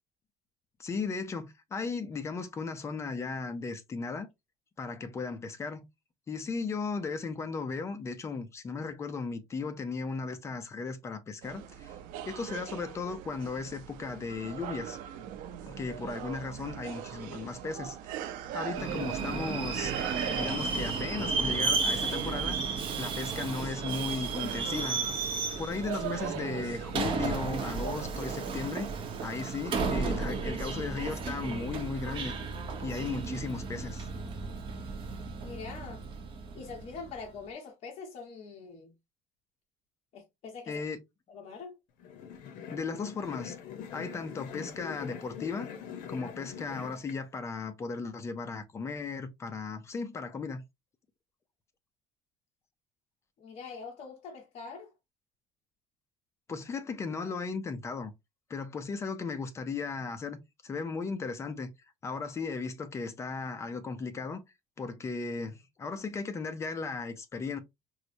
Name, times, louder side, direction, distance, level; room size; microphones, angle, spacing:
voice 1, 0.8-4.3 4.8-5.9 6.3-11.9 12.3-15.0 15.7-18.0 18.5-19.9 20.3-22.6 23.0-25.0 25.6-28.9 29.2-32.3 32.8-34.1 40.7-41.0 42.7-43.6 43.9-45.7 46.1-50.6 56.5-58.1 58.5-61.7 62.0-64.4 64.8-67.6, left 4 dB, 20° left, 0.5 m, -36 dB
sound 1, 11.4-30.2, right 10 dB, 85° right, 0.6 m, -41 dB
Subway metro underground, 18.7-37.2, right 4 dB, 40° right, 0.7 m, -34 dB
voice 2, 35.4-36.0 36.5-38.9 40.1-40.8 41.3-41.7 53.4-54.9, left 5 dB, 45° left, 1.0 m, -44 dB
sound 2, 42.0-47.2, left 8 dB, 75° left, 0.9 m, -43 dB
4.7 x 2.0 x 2.6 m
cardioid pair, 170°, 14 cm